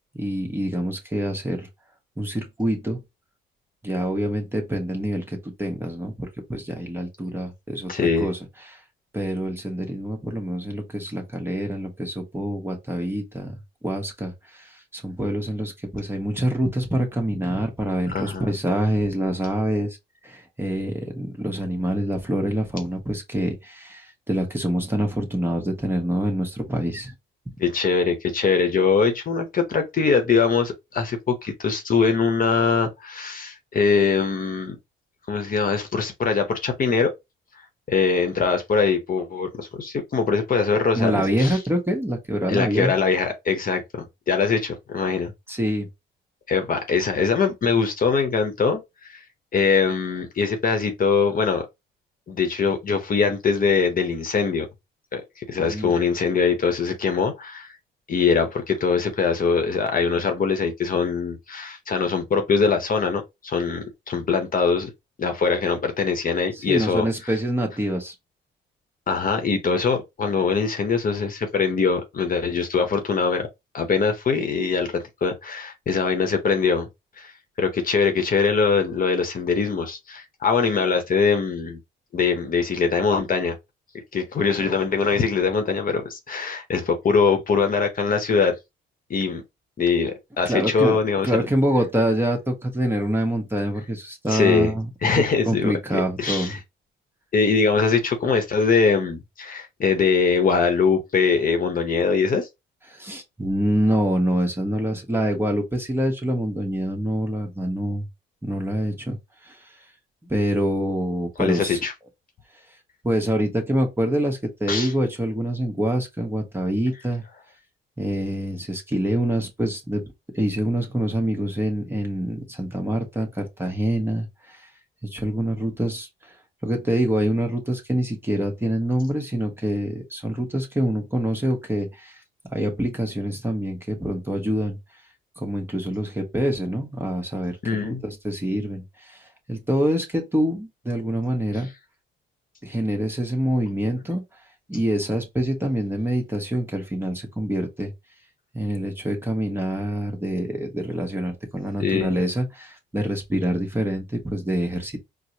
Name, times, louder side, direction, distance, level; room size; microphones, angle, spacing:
voice 1, 0.1-1.7 2.2-3.0 3.8-8.4 8.6-8.8 9.1-20.0 20.2-27.1 40.9-43.0 45.5-45.9 55.6-55.9 66.5-68.1 90.4-91.0 91.2-96.5 102.9-108.1 108.4-109.2 109.4-109.8 110.2-111.8 113.0-117.2 118.0-124.7 125.0-126.4 126.6-132.2 132.5-134.8 135.4-137.6 137.8-141.7 142.6-144.2 144.7-147.9 148.5-155.0, right 1 dB, 10° right, 1.0 m, -26 dB
voice 2, 7.9-8.3 18.1-18.5 27.6-34.8 35.3-37.1 37.9-41.6 42.5-45.3 46.5-49.2 49.5-51.7 52.3-54.7 55.1-57.7 58.1-64.9 65.2-67.0 69.1-73.5 73.7-76.9 77.2-77.3 77.6-81.8 82.1-83.6 84.1-88.6 89.1-89.4 89.8-91.4 94.3-94.7 95.0-95.7 96.2-96.6 97.3-102.5 111.4-111.9 114.7-114.9 137.6-138.0 151.8-152.2, left 5 dB, 45° left, 0.9 m, -22 dB
4.5 x 2.1 x 2.8 m
cardioid pair, 90°, 20 cm